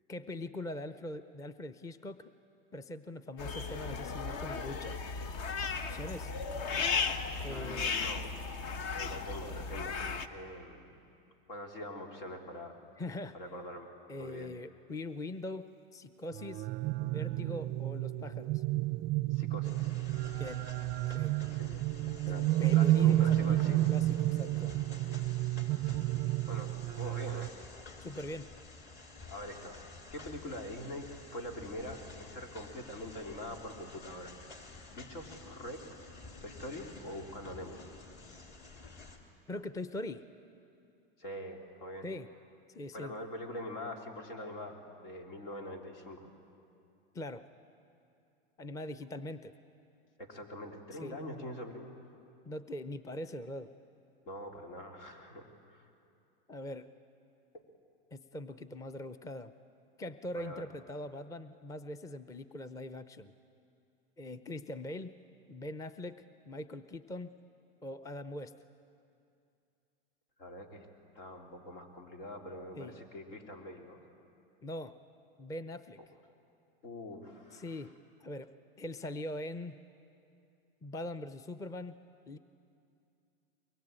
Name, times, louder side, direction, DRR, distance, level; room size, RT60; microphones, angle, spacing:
voice 1, 0.1-2.3 2.7-5.0 5.9-6.3 7.4-7.9 13.0-13.4 14.1-16.7 17.0-18.6 20.4-20.7 21.1-21.4 22.2-24.7 28.0-28.5 39.5-40.2 42.0-42.3 42.7-43.1 47.1-47.4 48.6-49.5 51.0-51.2 52.4-53.7 56.5-56.9 58.1-59.5 60.0-63.3 64.2-65.1 65.5-67.3 67.8-68.5 72.7-73.0 74.6-75.0 75.4-76.0 77.5-77.9 78.2-78.5 78.8-79.8 80.8-82.0 82.3-82.4, left 1 dB, 10° left, 12 dB, 0.6 m, -42 dB
sound 1, 3.4-10.3, left 4 dB, 55° left, 1.3 m, -35 dB
voice 2, 7.5-8.3 8.9-10.0 10.3-11.0 11.5-12.8 13.3-13.9 14.2-14.5 19.3-20.0 21.5-21.9 22.3-23.9 25.0-25.2 26.5-27.5 29.3-29.8 30.1-34.4 34.9-35.9 36.4-37.8 41.2-42.1 42.9-46.3 50.2-52.0 54.3-55.8 60.3-60.6 70.4-70.9 71.2-74.0 76.8-77.8, left 1 dB, 80° left, 2 dB, 3.5 m, -44 dB
sound 2, 16.3-27.5, right 15 dB, 35° right, 0.5 m, -31 dB
sound 3, 19.6-39.2, left 3 dB, 35° left, 3.2 m, -51 dB
23.5 x 21.5 x 8.9 m, 2.5 s
supercardioid pair, 115°, 29 cm